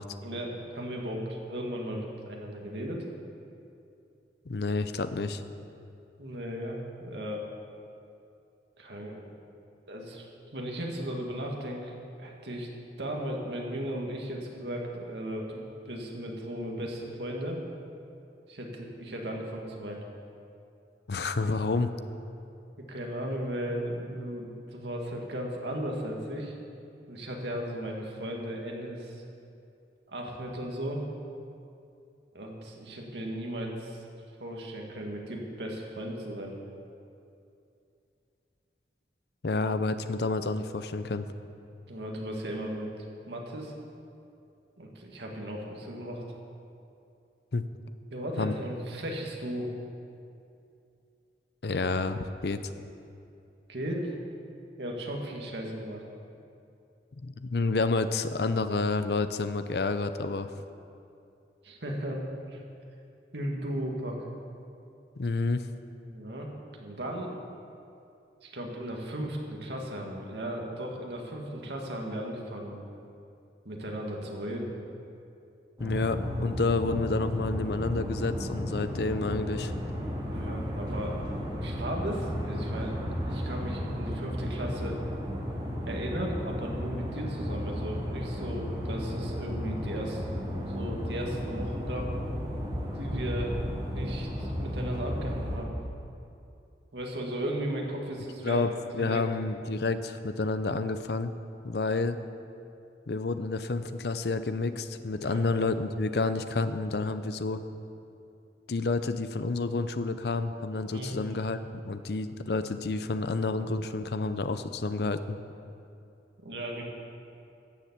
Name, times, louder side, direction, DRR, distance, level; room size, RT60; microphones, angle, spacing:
voice 1, 0.2-3.0 6.2-7.4 8.8-9.3 9.9-10.3 10.5-11.9 12.2-12.7 13.0-17.6 18.5-20.0 22.8-26.5 27.1-29.2 30.1-31.0 32.3-34.0 34.4-36.5 41.9-42.9 43.3-43.7 44.8-46.2 48.1-49.7 53.7-54.1 54.8-56.0 61.6-62.6 63.3-64.2 66.1-66.5 66.8-67.4 68.4-72.8 73.6-74.7 80.3-81.2 81.6-85.0 85.9-90.2 90.7-92.1 92.9-95.8 96.9-98.6 98.9-99.2 105.2-105.4 110.9-111.2 116.4-116.8, equal, 75° right, 0 dB, 2.0 m, -36 dB
voice 2, 4.5-5.4 21.1-21.9 39.4-41.3 47.5-47.6 48.4-48.5 51.6-52.6 57.2-60.5 65.2-65.7 75.8-79.7 98.4-101.3 101.6-102.2 103.1-107.6 108.7-111.6 111.8-115.4, left 3 dB, 65° left, 11 dB, 0.6 m, -29 dB
sound 1, 75.8-95.6, equal, 25° right, 2.3 m, -34 dB
13.0 x 7.2 x 8.2 m, 2.6 s
head